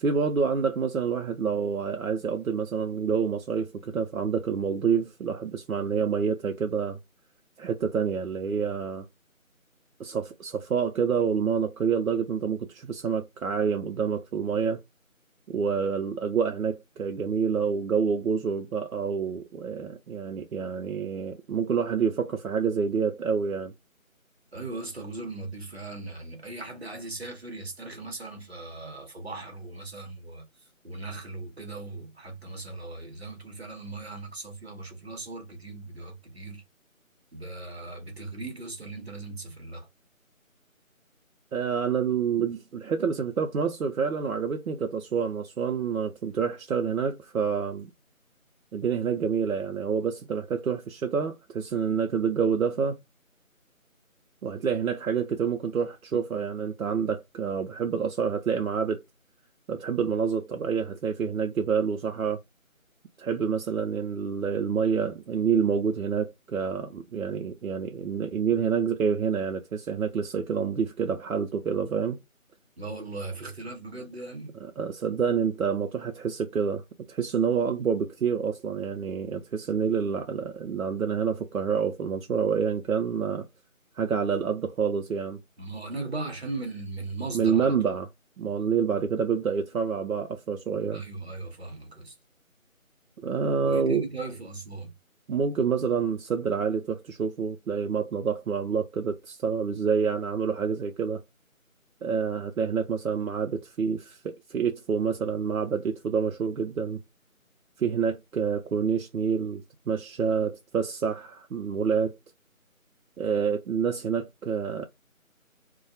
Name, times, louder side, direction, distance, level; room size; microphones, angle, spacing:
voice 1, 0.0-7.0 7.6-9.1 10.0-14.8 15.5-23.7 41.5-47.9 48.7-53.0 54.4-59.0 59.7-62.4 63.2-72.2 74.8-76.8 77.1-83.5 84.0-85.4 87.3-88.1 88.4-91.0 93.2-94.0 95.3-101.2 102.0-107.0 107.8-112.1 113.2-114.8, right 6 dB, 75° right, 0.5 m, -27 dB
voice 2, 24.5-36.6 37.3-39.9 72.8-74.5 85.6-87.8 90.9-92.2 93.6-94.9, right 2 dB, 50° right, 0.8 m, -38 dB
2.2 x 2.1 x 2.7 m
figure-of-eight pair, 170°, 42 cm